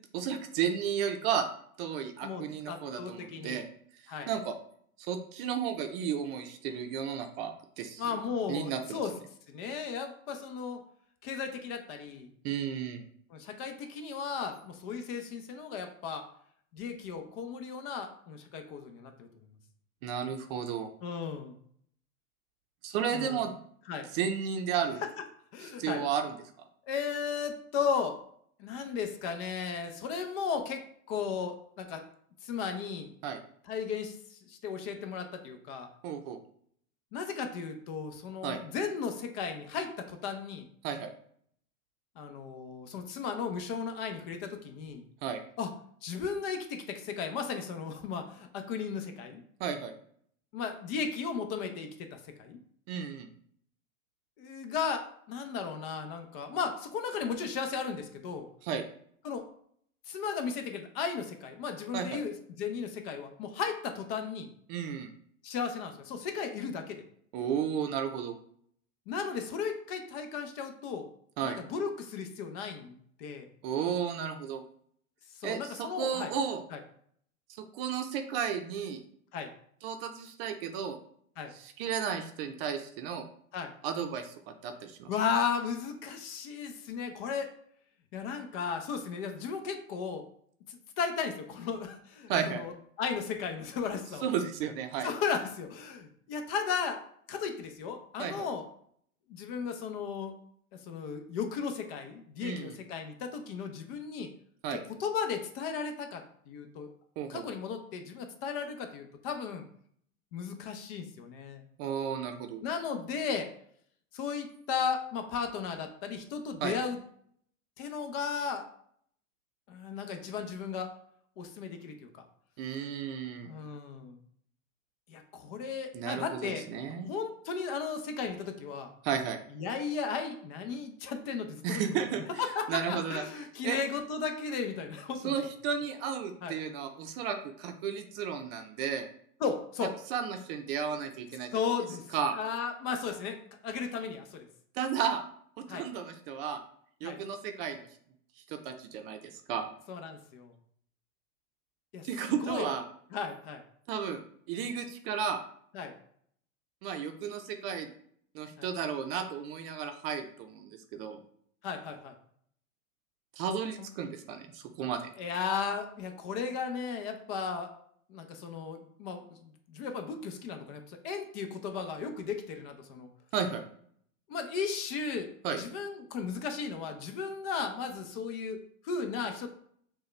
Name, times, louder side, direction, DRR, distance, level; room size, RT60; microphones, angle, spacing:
voice 1, 0.1-1.5 1.8-3.7 4.3-4.6 5.1-8.0 8.5-9.0 12.4-13.0 20.0-20.9 22.8-23.5 24.1-25.0 25.8-26.4 33.2-33.4 36.0-36.4 38.4-38.6 40.8-41.1 45.2-45.4 49.6-49.9 52.9-53.3 58.6-58.8 61.9-62.2 64.7-65.1 67.3-68.3 71.4-71.6 73.6-74.6 75.4-76.6 77.6-79.0 79.8-81.0 81.5-83.3 83.8-84.3 84.6-85.1 92.3-92.6 94.2-95.1 98.2-98.5 102.4-102.8 104.6-104.8 107.2-107.4 111.8-112.6 116.6-116.8 122.6-123.5 125.9-127.1 129.0-129.4 131.6-132.3 132.7-133.2 133.6-133.8 135.2-139.1 140.1-141.5 142.1-142.4 144.7-145.2 145.6-146.6 147.0-147.9 148.5-149.7 152.0-152.8 153.9-154.2 154.5-155.4 156.8-157.9 158.3-161.2 163.4-165.0 173.3-173.6 175.4-175.6, right 7 dB, 45° right, 6 dB, 0.6 m, -33 dB
voice 2, 2.2-3.6 4.1-4.3 8.0-9.1 9.5-10.8 11.2-12.3 13.3-16.2 16.7-19.3 21.0-21.5 23.1-23.4 23.9-24.1 25.5-26.0 26.9-28.2 28.6-32.0 32.4-33.1 33.7-35.9 37.1-40.7 42.2-45.0 45.6-45.7 46.0-49.4 50.5-52.6 54.4-58.5 59.2-59.4 60.1-64.5 65.4-67.0 69.1-71.1 71.4-73.5 75.3-76.3 76.7-76.8 79.3-79.5 81.4-81.5 83.5-83.7 85.1-87.5 88.1-90.2 90.7-94.3 95.0-97.0 97.3-98.6 99.3-100.3 100.7-104.3 104.7-106.9 107.3-109.6 110.3-111.7 112.6-113.5 114.1-117.0 117.8-118.6 119.7-120.9 121.4-122.2 123.4-124.2 125.1-128.9 129.5-131.8 132.4-135.3 136.4-136.6 139.4-139.9 141.5-142.1 142.3-144.5 145.7-145.9 147.0-147.2 149.9-150.5 151.9-152.1 152.4-152.7 153.1-153.6 155.7-155.9 158.6-158.7 161.6-162.1 163.8-163.9 165.2-167.7 168.1-173.1 174.3-175.3 175.6-179.5, left 6 dB, 45° left, 7 dB, 0.7 m, -35 dB
6.2 x 2.3 x 3.2 m, 0.63 s
hypercardioid pair, 105°, 42 cm